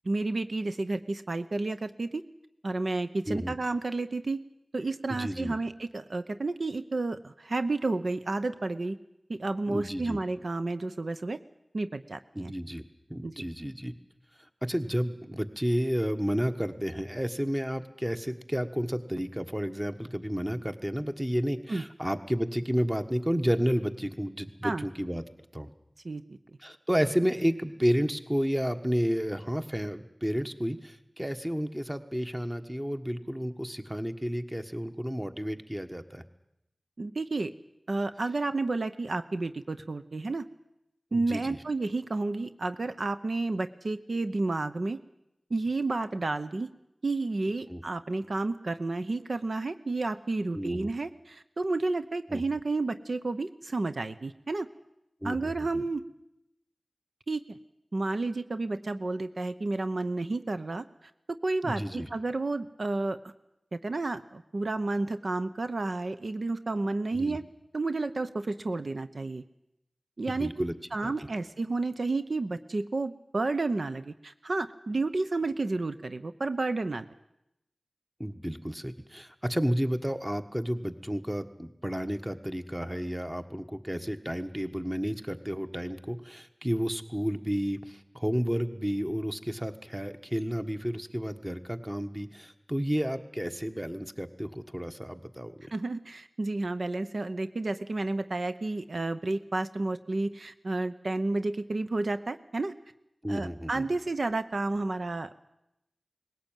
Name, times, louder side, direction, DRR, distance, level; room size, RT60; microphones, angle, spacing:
voice 1, 0.0-2.2 2.6-4.4 4.7-9.0 9.3-11.4 11.7-12.5 13.2-13.3 21.7-21.8 24.6-24.8 26.0-26.2 37.0-37.5 37.9-40.4 41.1-45.0 45.5-46.7 47.0-54.7 55.2-56.0 57.3-57.6 57.9-60.8 61.4-63.2 63.8-67.4 67.7-69.4 70.2-77.0 95.7-102.7 103.3-105.3, right 2 dB, 75° right, 10 dB, 0.8 m, -31 dB
voice 2, 5.1-5.5 9.7-10.2 12.3-12.8 13.1-13.9 14.6-25.2 25.5-25.7 26.6-36.2 41.1-41.6 47.7-47.8 50.5-50.9 52.3-52.4 55.2-55.8 61.6-62.1 67.1-67.4 70.2-70.7 71.0-71.1 78.2-95.7 103.2-103.9, equal, 10° right, 8 dB, 1.5 m, -31 dB
19.5 x 17.0 x 9.1 m, 0.85 s
wide cardioid pair, 55°, 0 cm